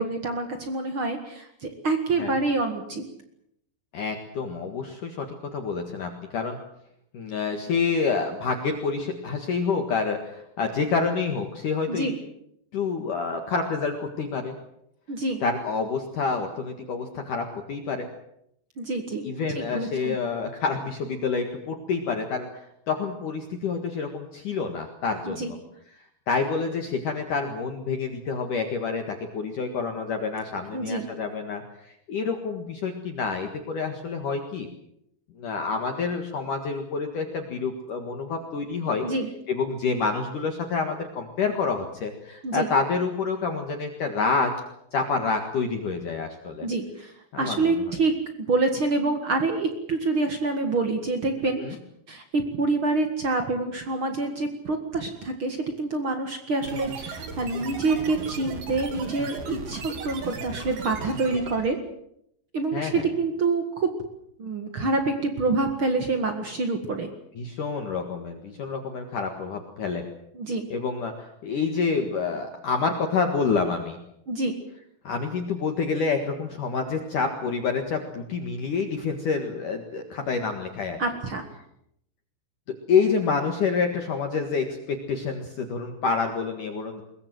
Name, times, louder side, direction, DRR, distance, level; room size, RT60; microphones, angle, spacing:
voice 1, 0.0-3.0 11.9-12.1 15.1-15.4 18.8-19.3 19.5-20.2 25.3-25.5 30.7-31.1 39.0-39.3 42.4-42.7 46.6-51.6 52.1-61.8 62.5-63.9 64.4-67.1 70.3-70.7 74.3-74.6 81.0-81.5, right 3 dB, 80° right, 6 dB, 1.1 m, -27 dB
voice 2, 3.9-5.3 5.5-6.6 7.1-12.1 12.7-14.6 15.4-18.1 19.2-25.6 26.0-34.7 35.4-39.1 39.5-44.5 44.9-46.7 47.3-47.7 51.6-51.8 62.7-63.1 67.4-70.0 70.7-74.0 75.0-81.0 82.9-87.0, left 5 dB, 55° left, 4 dB, 2.6 m, -28 dB
sound 1, 56.6-61.8, right 4 dB, 55° right, 4.1 m, -36 dB
22.0 x 22.0 x 7.7 m, 0.76 s
omnidirectional pair, 5.6 m